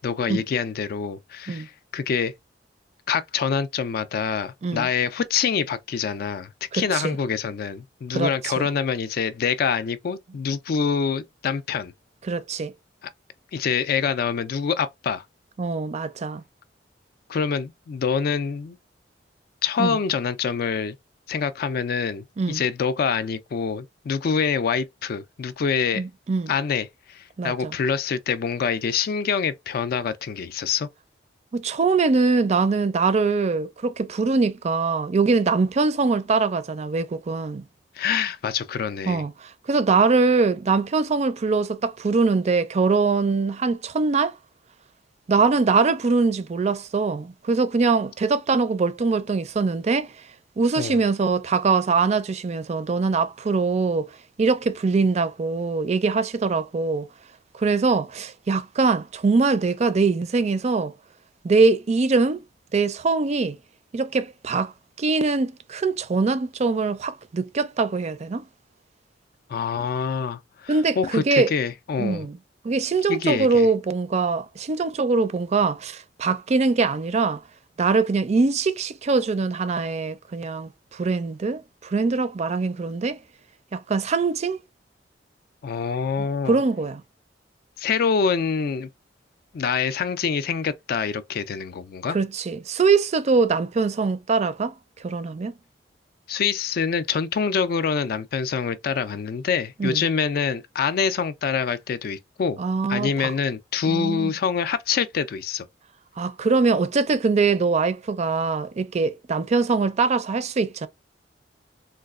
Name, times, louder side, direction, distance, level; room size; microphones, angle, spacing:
voice 1, 0.0-2.3 3.1-11.9 13.0-13.1 13.5-15.2 17.3-18.8 19.6-21.0 21.3-26.0 26.5-30.9 38.0-39.2 50.8-51.0 69.5-72.3 73.1-73.7 85.6-86.6 87.8-88.9 89.5-92.2 96.3-102.6 102.9-105.6, left 6 dB, 55° left, 0.3 m, -25 dB
voice 2, 6.7-7.2 8.1-8.7 12.3-12.7 15.6-16.4 19.8-20.0 22.4-22.6 25.9-26.5 27.4-27.7 31.5-37.6 39.1-44.4 45.3-50.1 50.6-54.1 54.4-57.1 57.5-60.9 61.4-62.4 62.7-63.6 63.9-64.7 65.0-68.4 70.7-71.5 72.0-72.4 72.6-77.4 77.8-83.2 83.7-84.6 86.5-87.0 92.1-94.7 95.0-95.5 99.8-100.0 102.6-103.3 103.9-104.3 106.2-110.9, right 4 dB, 40° right, 0.4 m, -22 dB
3.8 x 2.3 x 2.3 m
head